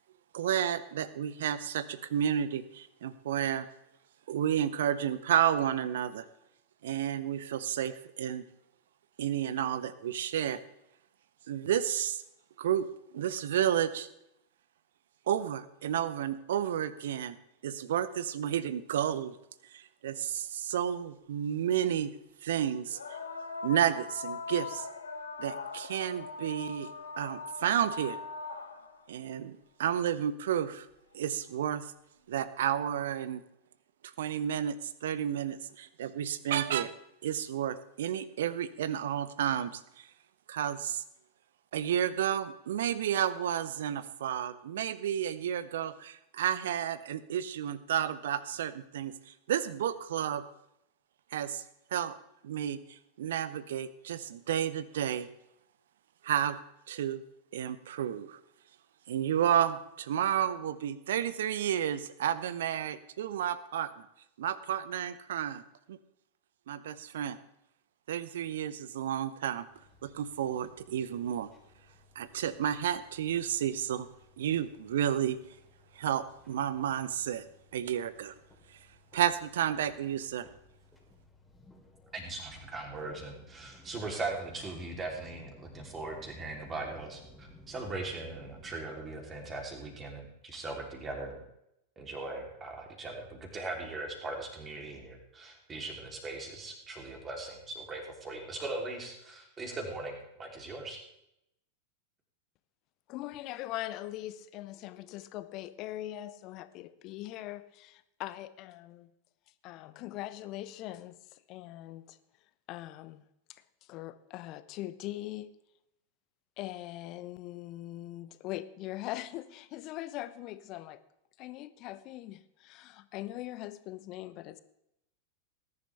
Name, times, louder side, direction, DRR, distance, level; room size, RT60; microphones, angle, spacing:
voice 1, 0.3-3.7 4.3-6.2 6.8-8.4 9.2-10.6 11.5-12.2 12.6-12.8 13.1-14.1 15.3-17.4 17.6-19.3 19.7-22.1 22.4-23.0 23.6-24.9 25.4-26.9 27.2-28.2 29.1-30.9 31.1-31.9 32.3-33.4 34.2-36.9 37.2-40.1 40.5-41.0 41.7-50.4 51.3-51.6 51.9-52.2 52.4-55.3 56.2-56.6 56.9-57.2 57.5-58.4 59.1-64.1 64.4-65.6 65.9-66.0 66.7-67.4 68.1-69.7 70.0-71.5 72.2-74.1 74.4-75.4 76.0-77.5 77.7-78.3 79.1-80.5, right 10 dB, 60° right, 16 dB, 0.7 m, -31 dB
sound 1, 20.8-20.9 22.9-29.1 30.5-30.6 31.5-31.6, left 4 dB, 70° left, 1.2 m, -41 dB
sound 2, 69.7-88.8, left 1 dB, ahead, 3.4 m, -58 dB
voice 2, 82.1-91.4 92.0-101.0, right 2 dB, 20° right, 1 dB, 3.2 m, -40 dB
voice 3, 103.1-109.1 109.6-112.2 112.7-115.5 116.6-121.0 121.4-124.6, left 15 dB, 40° left, 14 dB, 0.8 m, -41 dB
19.5 x 10.5 x 3.4 m, 0.82 s
figure-of-eight pair, 90°, 0 cm